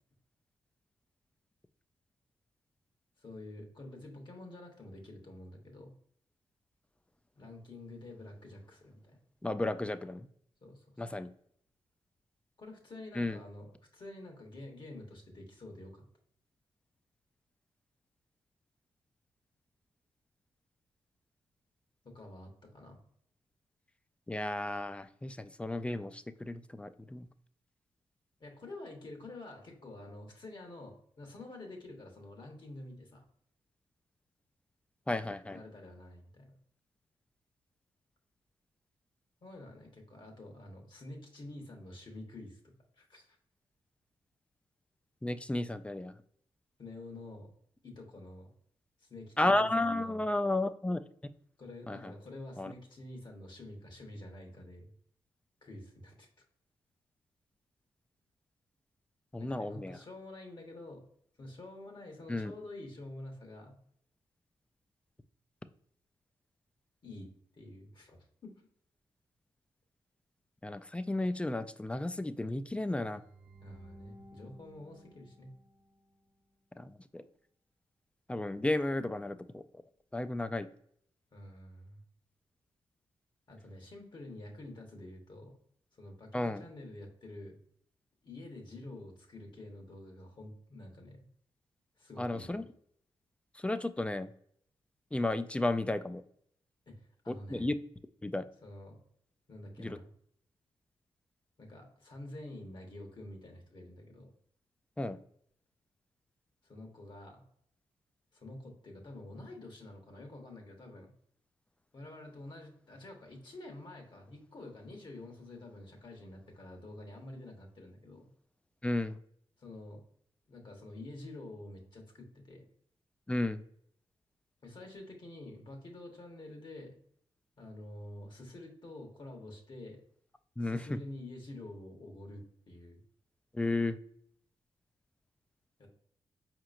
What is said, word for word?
そういう、これ別にポケモンじゃなくてもできると思うんだけど、ランキングでブラックジャックするみたいな。まあブラックジャックだね。そうそうそう、まさに。これ普通になんか、うん、あの普通になんかゲゲームとしてできそうでよかった。とかはあったかな。いやー、弊社にそのゲームをしてくれる人がいるのか。いや、これはいける。これは結構あの普通にあのその場でできるから、そのランキング見てさ。はいはいはい。誰々は何みたいな。そういうのはね、結構、あと、あの、スネ吉兄さんの趣味クイズとか。スネ吉兄さんってあれや。スネ夫のいとこのスネ吉兄さんの。ああ、これ、はいはい、これはスネ吉兄さんの趣味か趣味じゃないかでクイズになってる。そんなおんねや。しょうもないんだけど、そのしょうもない、そのちょうどいいしょうもなさが、うん、いいっていう。いや、なんか最近の YouTube なちょっと長すぎて見切れんのよな。ああね、情報も多すぎるしね。いや、マジで。多分ゲームとかになるとこう、だいぶ長い。うん。あとね、シンプルに役に立つで言うと、そのバカチャンネルでやってる、家でジローを作る系の動画がほん、なんかね、すごい。あ、でもそれ、それはちょっとね、今一番見たいかも。え、あのね、家で見たい。その、なんだっけな。なんか、三千院なぎおくんみたいな人がいるんだけど、うん。その子が、その子っていうか多分同い年なのかな、よくわかんないけど、多分、我々と同じ、あ、違うか、いちねんまえか、いっこ上かにじゅうよん卒で多分社会人になってから動画にあんまり出なくなってるんだけど、うん。その、なんかその家次郎をめっちゃ作ってて、うん。最終的にバキドーチャンネルで、あのー、すするとコラボして、すするに家次郎をおごるっていう。へえー。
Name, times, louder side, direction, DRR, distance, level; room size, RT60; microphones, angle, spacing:
voice 1, 3.2-5.9 7.4-9.2 10.6-11.1 12.6-16.1 22.0-23.0 28.4-33.2 35.5-36.6 39.4-43.4 46.8-47.5 47.8-48.5 49.0-50.3 51.6-54.9 55.6-56.3 59.4-61.0 61.4-63.8 67.0-68.7 73.6-75.5 81.3-82.0 83.5-85.6 86.0-87.6 88.2-91.2 92.0-92.6 96.9-97.7 98.6-99.0 99.5-100.1 101.6-104.3 106.6-107.4 108.3-111.1 111.9-118.3 119.6-120.0 120.5-122.7 124.6-127.0 127.6-130.0 130.6-133.0 135.8-135.9, left 2 dB, 50° left, 2 dB, 1.2 m, -48 dB
voice 2, 9.4-10.3 11.0-11.3 13.2-13.4 24.3-27.3 35.1-35.6 45.2-46.1 49.4-51.0 51.9-52.0 52.6-52.7 59.3-60.0 62.3-62.5 70.6-73.2 76.8-77.2 78.3-79.6 80.1-80.7 86.3-86.6 92.2-92.6 93.6-94.3 95.1-96.2 97.3-97.7 98.2-98.4 99.8-100.0 105.0-105.2 118.8-119.2 123.3-123.6 130.6-131.0 133.5-134.0, left 2 dB, 10° left, 12 dB, 0.3 m, -33 dB
sound 1, 73.1-76.3, equal, 50° right, 0.9 m, -57 dB
4.7 x 2.9 x 2.4 m, 0.68 s
cardioid pair, 55°, 10 cm